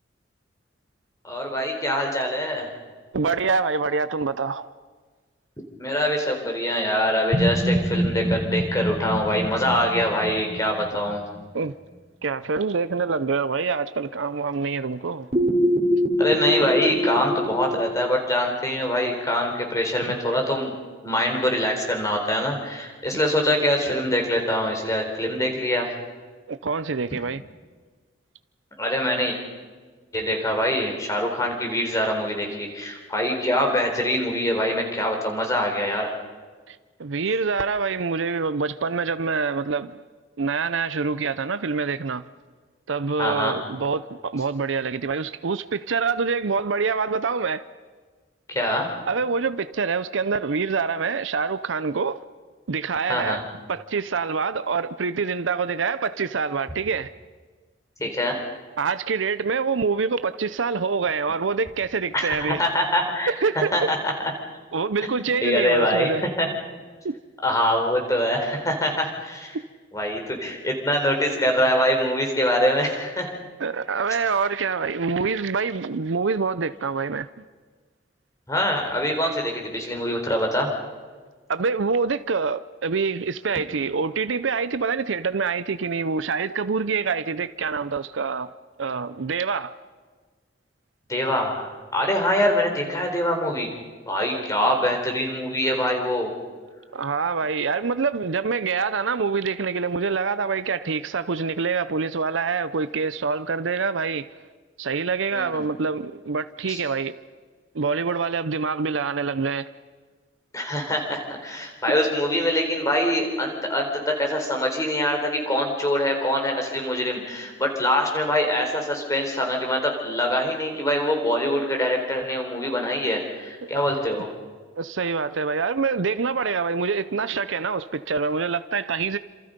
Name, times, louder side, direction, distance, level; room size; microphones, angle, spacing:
voice 1, 1.2-2.7 5.8-11.2 16.2-20.7 21.0-25.9 28.8-29.4 30.1-36.1 43.2-43.6 48.5-48.9 53.1-53.4 58.0-58.4 62.1-64.1 65.0-66.1 66.4-66.5 67.4-69.6 69.9-73.3 74.1-74.2 78.5-80.7 91.1-93.7 94.1-96.3 105.3-105.6 106.7-106.8 110.5-124.3, equal, 15° left, 4.3 m, -24 dB
voice 2, 3.1-4.7 11.5-11.7 12.2-15.3 20.0-20.2 26.5-27.4 36.7-40.0 40.4-42.2 42.9-47.7 49.1-52.2 52.7-53.4 53.7-57.1 58.8-62.6 63.3-63.9 64.7-66.2 67.0-67.1 73.6-77.3 81.5-88.5 88.8-89.7 94.3-94.7 96.9-104.3 104.8-107.1 107.7-109.7 123.7-123.8 124.8-129.2, right 5 dB, 90° right, 0.7 m, -25 dB
sound 1, 7.3-11.3 15.3-17.8, equal, 30° right, 3.4 m, -24 dB
28.0 x 27.0 x 5.3 m
head